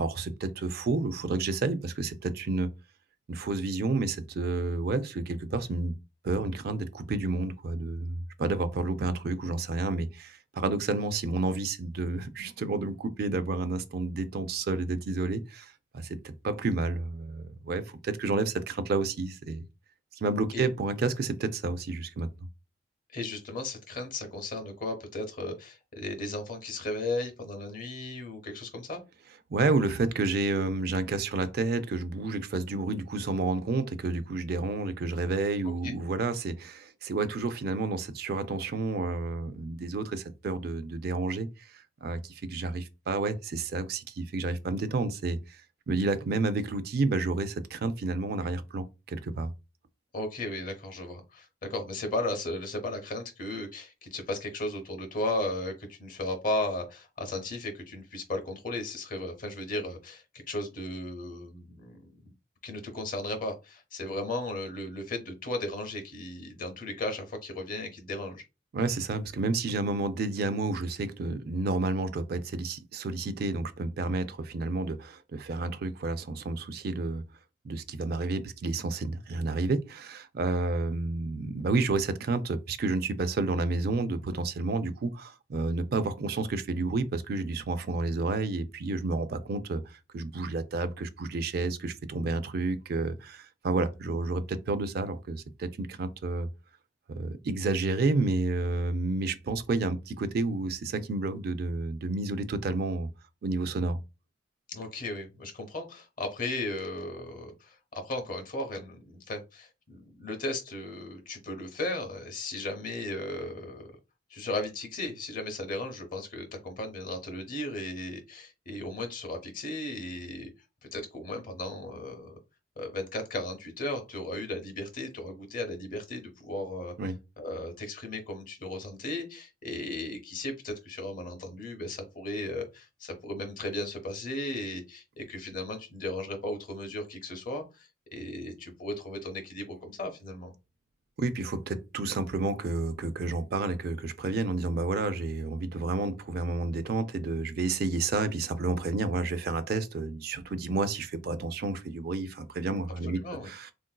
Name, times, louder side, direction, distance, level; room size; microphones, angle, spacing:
voice 1, 0.0-2.7 3.3-5.9 6.2-19.7 20.2-22.3 29.5-41.5 42.0-45.6 45.9-49.5 68.7-77.2 77.6-96.5 97.2-103.1 103.4-104.0 127.0-127.2 141.2-153.2 153.4-153.7, right 3 dB, 60° right, 0.4 m, -30 dB
voice 2, 23.1-29.0 35.8-35.9 50.1-62.3 62.6-68.4 104.7-113.9 114.3-120.5 120.9-122.4 122.8-126.9 127.4-140.5 153.0-153.5, left 2 dB, 50° left, 0.7 m, -36 dB
3.7 x 2.5 x 2.2 m
head